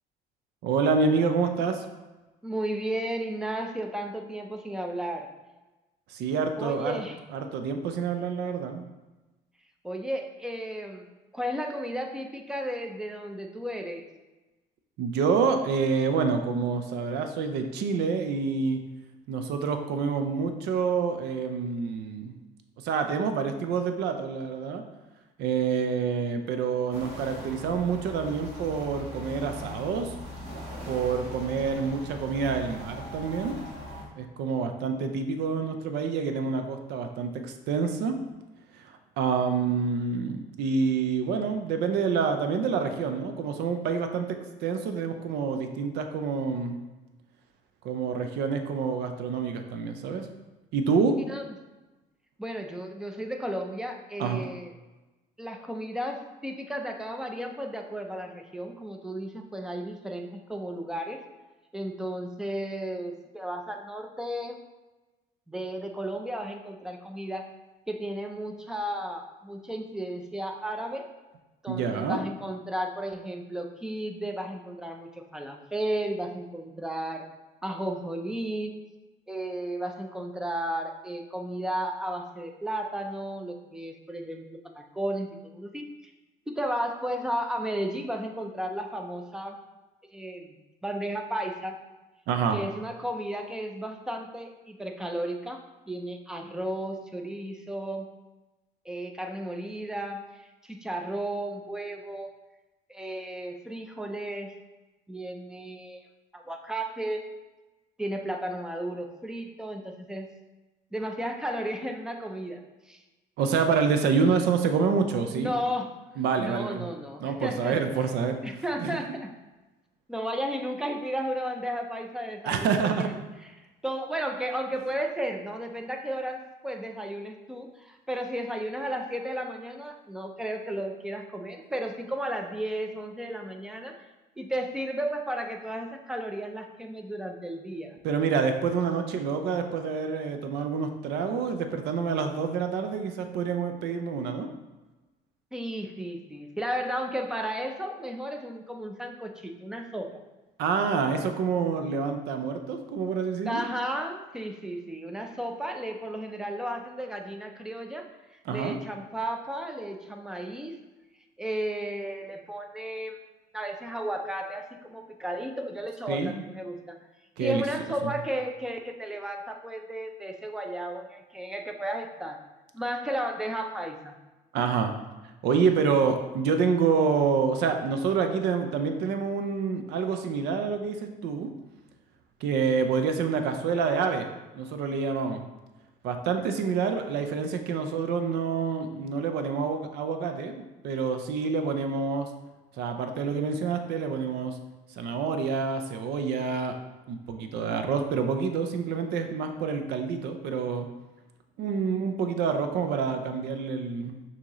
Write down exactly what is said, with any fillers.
Hola, mi amigo, ¿cómo estás? Muy bien, Ignacio, tanto tiempo sin hablar. Sí, harto, Oye, harto, harto tiempo sin hablar, la verdad. oye, eh, ¿cuál es la comida típica de, de donde tú eres? Yo, eh, bueno, como sabrás, soy de Chile y nosotros comemos mucho, em, o sea, tenemos varios tipos de platos, la verdad, eh, pero nos caracterizamos mucho también por comer asados, por comer mucha comida del mar también. Es como bastante típico en nuestro país, ya que tenemos una costa bastante extensa. Am, y bueno, depende de la, también de la región, ¿no? Como somos un país bastante extenso, tenemos como distintas como, como regiones como gastronómicas también, ¿sabes? ¿Y Y tú? no- bueno, yo, yo soy de Colombia. Ah, Eh, las comidas típicas de acá varían pues de acuerdo a la región. Como tú dices, pues hay diferentes como lugares. Entonces, si te vas al norte de, de Colombia, vas a encontrar comida que tiene mucha, mucha incidencia árabe. Entonces vas a ya. encontrar, por ejemplo, kibbe, vas a encontrar mucho falafel, vas a encontrar ajonjolí, eh, vas a encontrar eh, comida a base de plátano, lo que es, por ejemplo, patacones y cosas así. Si te vas pues a, a Medellín, vas a encontrar la famosa eh, bandeja paisa, que es Ajá. una comida que es bastante hipercalórica. Tiene arroz, chorizo, eh, carne molida, chicharrón, huevo, eh, frijoles, tiene aguacate, tiene plátano maduro frito, entonces es demasiadas calorías en una comida. O sea, para el desayuno eso no se come mucho, ¿sí? No, Vale, vale, no, vale. no, no. No, por saber, por saber. No vayas y nunca y pidas una bandeja paisa de desayuno porque todo, bueno, aunque, aunque puede ser, ¿no? Depende a qué horas pues desayunes tú, pero si desayunas a las siete de la mañana, no creo que lo quieras comer, pero sí como a las diez once de la mañana y te sirve pues para que todas esas calorías las quemes durante el día. Pero mira, después de una noche loca, después de haber eh, tomado algunos tragos, despertándome a las dos de la tarde, quizás podría comer- pedirme una, ¿no? Sí, sí, sí, sí, la verdad, aunque para eso mejor es un, como un sancochito, una sopa. Ah, eso es como levanta muertos, como por así decirlo. Ajá, sí, sí, sí, una sopa, le, por lo general lo hacen de gallina criolla, le Ajá. echan papa, le echan maíz, eh, le ponen a veces aguacate así como picadito, pues yo le echo aguacate, sí Sí, me gusta. qué Y es una delicioso. sopa que, que, que te levanta pues de, de ese guayabo en el que, en el que puedas estar, más que la bandeja paisa. Ajá. Oye, pero yo tengo, o sea, nosotros aquí ten- también tenemos un, algo similar a lo que dices tú, que podría ser una cazuela de ave, nosotros le llamamos. Bastante similar, la diferencia es que nosotros no, no le ponemos agu- aguacate, pero sí le ponemos, o sea, aparte de lo que mencionaste, le ponemos zanahoria, cebolla, un poquito de arroz, pero poquito, simplemente es más por el caldito, pero un, un poquito de arroz como para cambiarle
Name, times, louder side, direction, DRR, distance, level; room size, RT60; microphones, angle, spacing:
voice 1, 0.6-1.8 6.1-7.0 7.3-8.8 15.0-18.8 19.3-22.3 22.8-24.8 25.4-30.2 30.9-33.6 34.2-38.2 38.7-46.8 47.8-50.3 50.7-51.2 54.2-54.5 71.7-72.2 92.3-92.6 113.4-115.5 116.2-116.9 117.2-118.4 118.8-119.0 122.5-123.1 138.0-144.5 150.6-153.6 158.5-158.8 166.1-166.4 167.4-167.6 168.0-168.1 174.5-174.9 175.4-181.5 182.4-184.3 184.5-185.5 186.0-190.5 190.8-192.3 192.8-194.6 194.9-196.8 197.1-200.9 201.6-204.2, right 5 dB, 80° right, 6 dB, 0.5 m, -27 dB
voice 2, 2.4-5.3 6.6-7.2 9.8-11.1 11.3-14.1 51.3-51.4 52.4-54.7 55.4-61.2 61.7-64.6 65.5-67.5 67.9-71.1 71.6-77.3 77.6-78.7 79.3-85.9 86.5-89.6 90.1-90.6 90.8-91.8 92.5-98.1 98.9-102.3 102.9-104.5 105.1-106.0 106.3-107.2 108.0-110.3 110.9-113.0 115.3-115.9 116.4-117.8 118.4-119.3 120.1-123.2 123.6-134.0 134.4-138.0 145.5-150.1 153.4-160.8 161.4-163.2 163.5-167.0 167.4-172.4 172.7-174.2, right 1 dB, 5° right, 3 dB, 0.5 m, -34 dB
sound 1, 26.9-34.0, left 1 dB, 40° right, 1.3 m, -40 dB
6.1 x 2.9 x 3.0 m, 1.1 s
cardioid pair, 110°, 17 cm